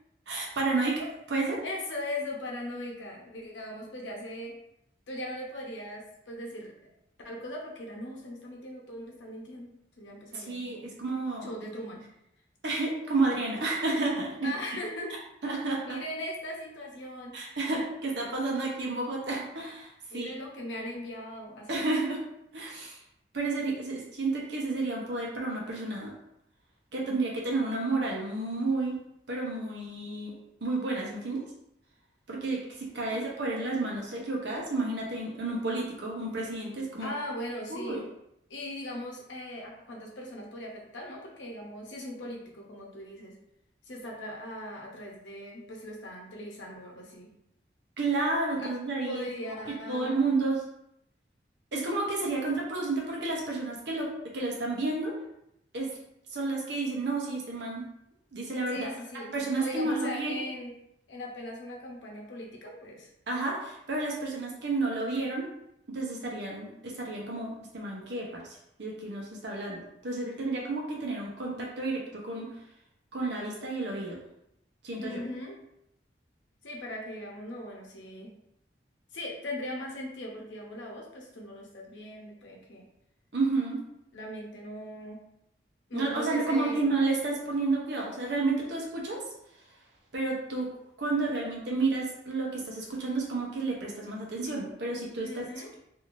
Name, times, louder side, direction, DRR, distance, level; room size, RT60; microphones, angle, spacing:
voice 1, 0.3-1.6 10.3-11.5 12.6-14.5 15.4-16.0 17.3-20.3 21.7-22.2 22.5-23.0 23.3-26.1 26.9-29.0 29.3-30.3 30.6-31.4 32.3-37.1 37.7-38.0 48.0-49.2 49.9-50.6 51.7-55.1 55.7-55.9 56.3-57.9 58.3-58.9 59.3-60.4 63.3-65.5 65.9-68.4 68.8-72.5 73.1-74.2 74.8-75.2 83.3-83.8 85.9-89.2 90.1-90.7 91.0-95.4, right 3 dB, 75° right, -2 dB, 0.8 m, -31 dB
voice 2, 1.6-4.6 5.1-6.9 7.2-10.9 11.4-12.1 14.4-15.1 15.8-17.6 20.1-21.8 32.9-33.2 37.0-38.0 38.5-43.4 43.9-47.3 48.6-48.7 49.0-50.2 52.4-52.5 58.7-59.3 59.6-60.7 61.1-63.1 75.0-75.6 76.6-78.3 79.1-82.9 84.1-85.2 85.9-86.9 95.2-95.7, left 1 dB, 85° left, -1 dB, 0.7 m, -39 dB
3.0 x 2.6 x 2.6 m, 0.80 s
head